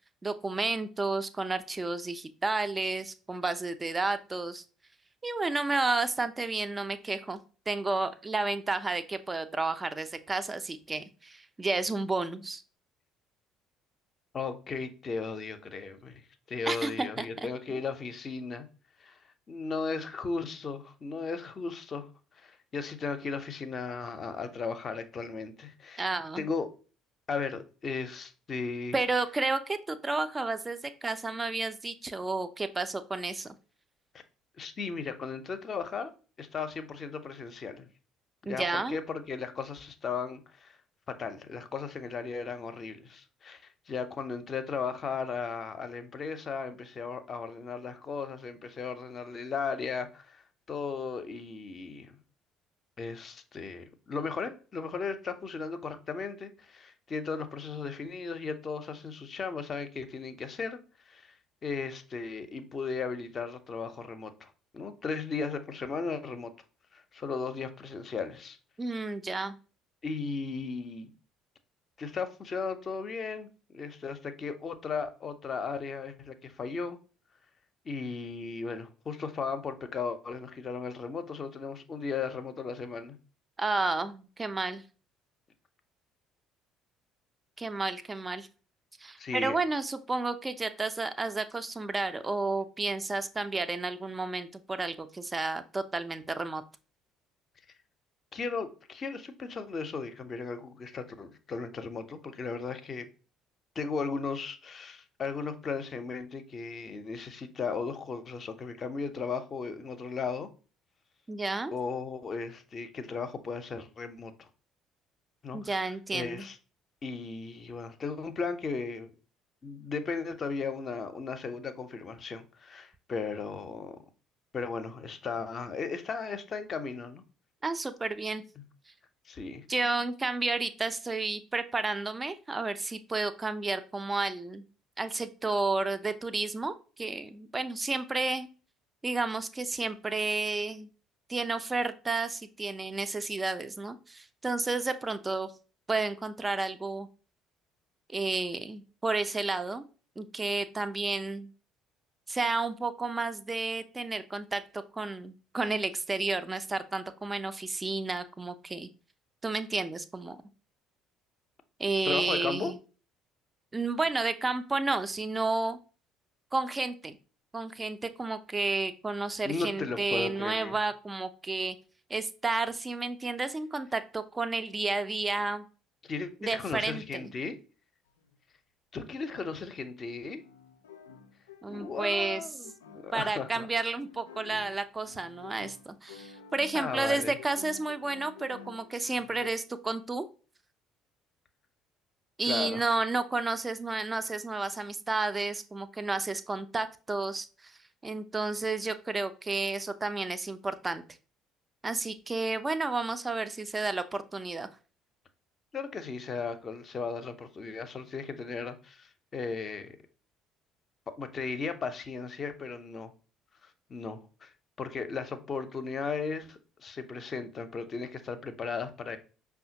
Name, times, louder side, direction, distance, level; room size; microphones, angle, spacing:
voice 1, 0.2-4.6 5.2-7.4 7.7-12.6 16.7-17.5 26.0-26.5 28.9-33.5 38.5-39.0 68.8-69.6 83.6-84.8 87.6-88.5 89.0-96.6 111.3-111.7 115.5-116.5 127.6-128.4 129.7-134.6 135.0-138.5 139.0-140.9 141.3-145.5 145.9-147.1 148.1-149.8 150.2-151.5 152.3-158.9 159.4-160.4 161.8-162.7 163.7-165.8 166.5-167.2 167.5-171.8 172.1-175.7 176.4-177.3 181.6-182.4 183.1-190.3 192.4-197.7 198.0-201.0 201.8-204.7, right 3 dB, 20° right, 0.5 m, -31 dB
voice 2, 14.3-16.2 16.5-18.7 19.0-19.2 19.5-22.1 22.4-26.1 26.4-26.7 27.3-29.0 34.6-36.1 36.4-37.9 38.4-40.8 41.1-52.1 53.0-60.8 61.1-61.3 61.6-66.5 66.9-68.6 70.0-71.1 72.0-73.5 73.7-77.0 77.8-83.2 89.2-89.6 98.3-103.1 103.8-110.5 111.7-114.5 115.4-116.6 117.0-119.1 119.6-124.0 124.5-127.2 129.3-129.6 162.0-162.7 169.4-170.8 176.0-177.6 178.9-180.4 181.7-183.7 186.7-187.4 192.4-192.8 205.7-210.0 211.1-213.1 213.6-214.5 214.8-219.2, left 5 dB, 40° left, 0.6 m, -36 dB
sound 1, 178.2-178.4 180.4-189.5, left 7 dB, 75° left, 0.3 m, -51 dB
5.4 x 2.3 x 2.7 m
figure-of-eight pair, 55°, 0 cm